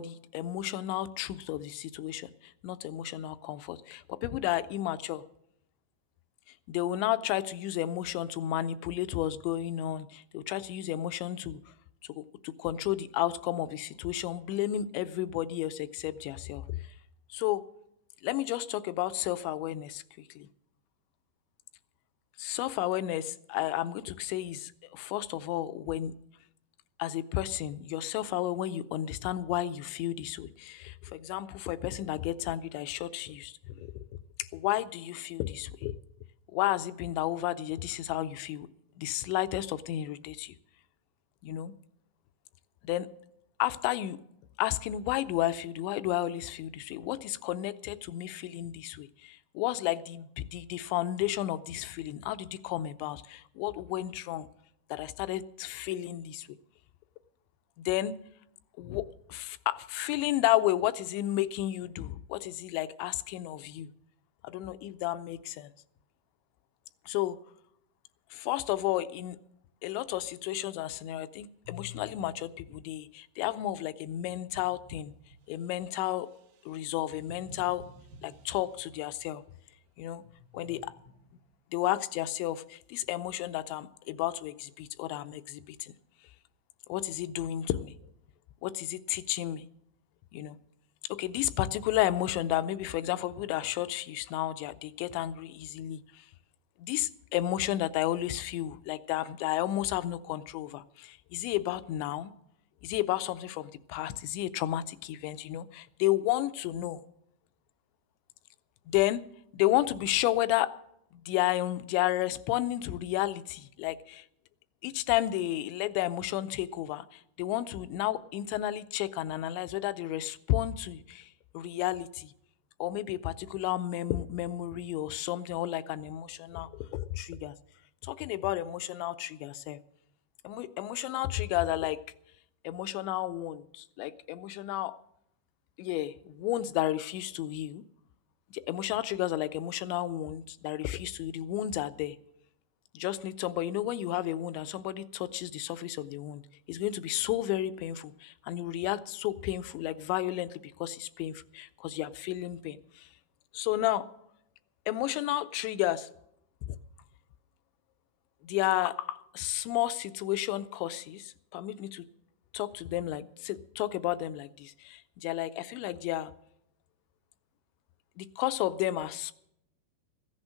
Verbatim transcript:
the emotional truth of the situation, not emotional comfort. But people that are immature, they will now try to use emotion to manipulate what's going on. They will try to use emotion to to, to control the outcome of the situation, blaming everybody else except yourself. So let me just talk about self-awareness quickly. Self-awareness, I, I'm going to say, is first of all, when as a person, you're self-aware when you understand why you feel this way. For example, for a person that gets angry, that is short-fused, why do you feel this way? Why has it been that over the year this is how you feel? The slightest of thing irritates you, you know? Then after you asking why do I feel why do I always feel this way? What is connected to me feeling this way? What's like the, the the foundation of this feeling? How did it come about? What went wrong that I started feeling this way? Then wh- f- uh, feeling that way, what is it making you do? What is it like asking of you? I don't know if that makes sense. So first of all, in a lot of situations and scenarios, I think emotionally matured people, they they have more of like a mental thing, a mental resolve, a mental like talk to themselves. You know, when they they will ask themselves, this emotion that I'm about to exhibit or that I'm exhibiting, what is it doing to me? What is it teaching me? You know, okay, this particular emotion that maybe, for example, people that are short fused now, they, are, they get angry easily. This emotion that I always feel like that, that I almost have no control over, is it about now? Is it about something from the past? Is it a traumatic event? You know, they want to know. Then they want to be sure whether they are um, they are responding to reality. Like each time they let the emotion take over, they want to now internally check and analyze whether they respond to reality or maybe a particular mem- memory or something, or like an emotional triggers. Talking about emotional triggers, eh, emo- emotional triggers are like emotional wounds, like emotional, yeah, wounds that refuse to heal. The emotional triggers are like emotional wounds that refuse to heal. The wounds are there. You just need somebody. You know, when you have a wound and somebody touches the surface of the wound, it's going to be so very painful, and you react so painful, like violently, because it's painful, because you are feeling pain. So now, emotional triggers, they are small situation causes. Permit me to talk to them like say, talk about them like this. They're like I feel like they are the cause of them are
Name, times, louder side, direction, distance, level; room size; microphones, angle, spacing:
voice 1, 0.0-5.2 6.7-11.6 12.1-16.8 17.3-17.6 18.2-20.5 22.4-26.1 27.0-34.0 34.4-35.9 36.5-38.7 39.0-40.5 41.4-41.7 42.8-43.1 43.6-44.2 44.6-54.5 54.9-56.5 57.8-58.2 58.8-63.9 64.4-65.7 67.1-67.4 68.3-69.4 69.8-75.1 75.5-76.3 76.7-77.9 78.2-79.4 80.0-80.2 80.5-80.9 81.7-85.9 86.9-88.0 88.6-89.7 90.3-90.6 91.1-96.3 96.8-102.3 102.8-107.0 108.9-109.2 109.5-110.8 111.1-114.3 114.8-122.3 122.8-127.5 128.0-129.8 130.4-132.0 132.6-135.0 135.8-137.8 138.5-142.2 142.9-146.4 146.7-153.1 153.5-154.1 154.9-156.1 156.7-156.8 158.4-162.1 162.5-166.3 168.2-169.3, left 14 dB, 80° left, 2.9 m, -32 dB
sound 1, 71.6-72.8 74.1-79.4 80.2-81.5, left 3 dB, 60° right, 2.4 m, -52 dB
15.5 x 11.0 x 6.3 m
omnidirectional pair, 5.3 m